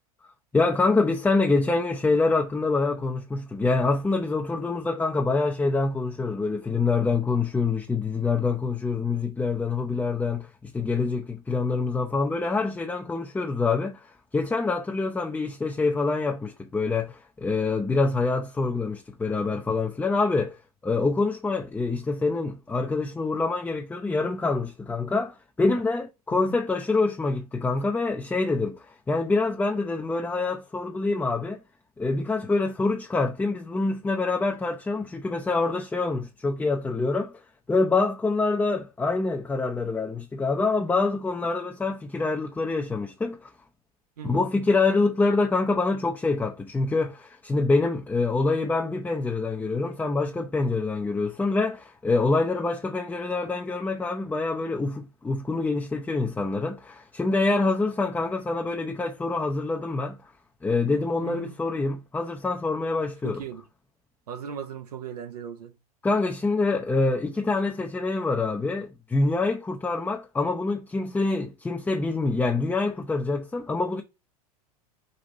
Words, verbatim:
Ya kanka biz seninle geçen gün şeyler hakkında bayağı konuşmuştuk. Yani aslında biz oturduğumuzda kanka bayağı şeyden konuşuyoruz. Böyle filmlerden konuşuyoruz, işte dizilerden konuşuyoruz, müziklerden, hobilerden, işte gelecekteki planlarımızdan falan böyle her şeyden konuşuyoruz abi. Geçen de hatırlıyorsan bir işte şey falan yapmıştık. Böyle e, biraz hayatı sorgulamıştık beraber falan filan. Abi e, o konuşma e, işte senin arkadaşını uğurlaman gerekiyordu. Yarım kalmıştı kanka. Benim de konsept aşırı hoşuma gitti kanka ve şey dedim. Yani biraz ben de dedim böyle hayatı sorgulayayım abi. Ee, birkaç böyle soru çıkartayım. Biz bunun üstüne beraber tartışalım. Çünkü mesela orada şey olmuş. Çok iyi hatırlıyorum. Böyle bazı konularda aynı kararları vermiştik abi ama bazı konularda mesela fikir ayrılıkları yaşamıştık. Hı hı. Bu fikir ayrılıkları da kanka bana çok şey kattı. Çünkü şimdi benim e, olayı ben bir pencereden görüyorum. Sen başka bir pencereden görüyorsun ve e, olayları başka pencerelerden görmek abi baya böyle ufuk, ufkunu genişletiyor insanların. Şimdi eğer hazırsan kanka sana böyle birkaç soru hazırladım ben. E, dedim Hı onları bir hı. sorayım. Hazırsan sormaya Çok başlıyorum. iyi olur. Hazırım hazırım, çok eğlenceli olacak. Kanka şimdi e, iki tane seçeneğim var abi. Dünyayı kurtarmak ama bunu kimse kimse bilmiyor. Yani dünyayı kurtaracaksın ama bunu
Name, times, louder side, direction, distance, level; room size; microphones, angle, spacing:
voice 1, 0.5-20.6 20.8-31.6 32.0-37.3 37.7-43.5 44.2-60.2 60.6-63.4 66.0-74.0, left 3 dB, 10° left, 0.5 m, -26 dB
voice 2, 44.2-44.5 61.2-61.5 63.2-63.7 64.3-65.8, right 7 dB, 80° right, 0.9 m, -38 dB
5.3 x 2.5 x 4.0 m
hypercardioid pair, 85°, 20 cm